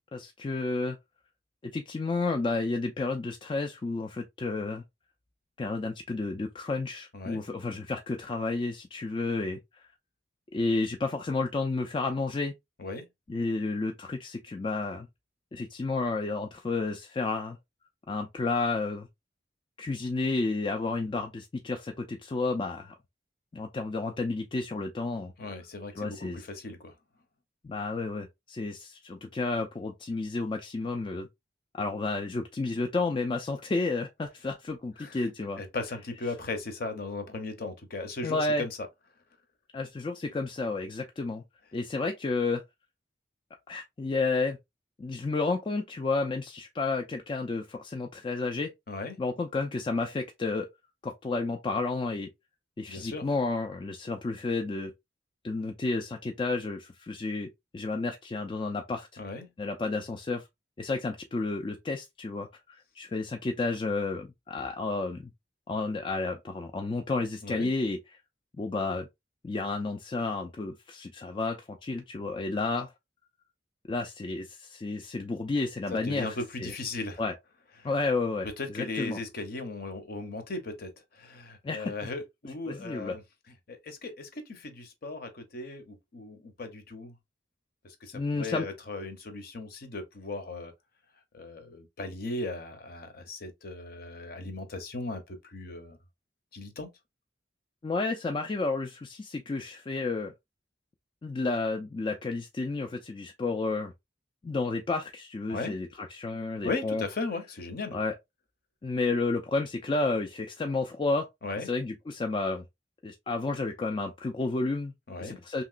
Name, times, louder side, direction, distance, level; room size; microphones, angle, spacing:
voice 1, 0.1-1.0 1.6-4.8 5.6-9.6 10.5-12.5 13.3-15.1 15.5-17.6 18.1-19.1 19.8-22.9 23.5-25.3 26.0-26.4 27.6-31.3 31.8-35.6 37.6-37.7 38.2-38.7 39.7-41.4 41.7-42.6 43.7-44.6 45.0-48.7 49.2-50.7 51.0-52.3 52.8-54.9 55.4-59.1 59.6-60.4 60.8-65.3 65.7-68.0 68.6-69.1 69.4-72.9 73.9-76.7 77.2-77.3 77.8-78.5 78.7-79.2 81.6-81.9 82.7-83.1 88.1-88.6 97.8-100.3 101.2-103.9 104.4-107.0 107.9-108.1 108.8-111.3 111.6-112.6 113.0-114.9 115.2-115.6, left 3 dB, 25° left, 0.3 m, -31 dB
voice 2, 25.4-26.9 35.0-35.3 35.6-38.8 48.9-49.2 52.9-53.3 59.2-59.5 67.4-67.7 75.9-77.2 77.8-77.9 78.4-87.2 87.8-90.7 91.3-96.0 96.5-96.9 105.5-105.8 106.6-108.0 111.4-111.7 115.1-115.4, left 3 dB, 55° left, 0.7 m, -37 dB
2.9 x 2.9 x 2.4 m
head